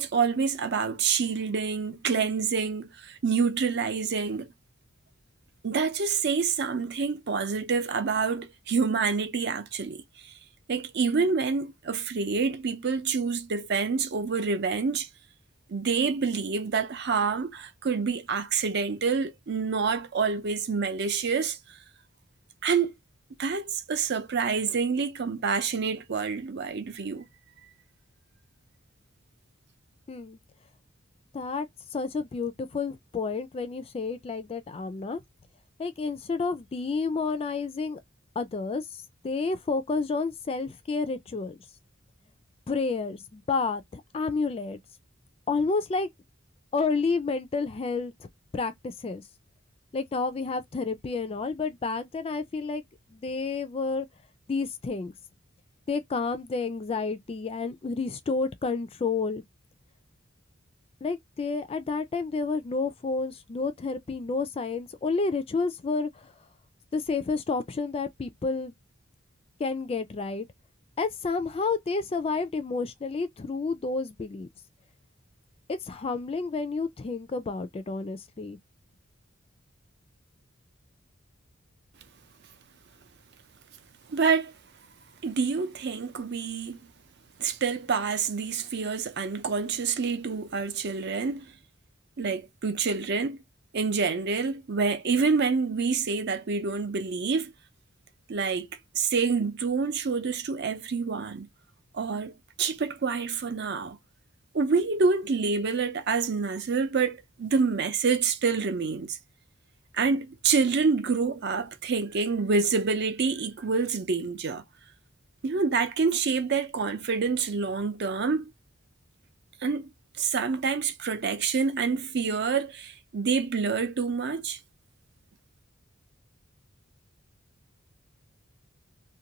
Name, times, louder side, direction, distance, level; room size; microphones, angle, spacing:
voice 1, 0.0-4.5 5.6-10.3 10.7-15.1 15.7-21.8 22.6-22.9 23.4-27.2 84.1-84.5 85.2-86.8 87.4-91.5 92.2-93.4 93.7-97.5 98.3-98.7 98.9-101.5 101.9-104.0 104.5-109.2 109.9-114.6 115.4-118.5 119.6-119.9 120.2-124.6, right 5 dB, 55° right, 0.5 m, -27 dB
voice 2, 30.1-30.4 31.3-31.7 31.9-35.2 35.8-38.0 38.4-38.9 39.2-41.6 42.7-44.8 45.5-46.1 46.7-48.3 48.5-49.2 49.9-52.8 53.1-54.1 54.5-55.1 55.9-59.4 61.0-66.3 66.9-68.7 69.6-70.5 71.0-74.5 75.7-78.6, left 4 dB, 30° left, 0.3 m, -30 dB
2.5 x 2.1 x 2.8 m
head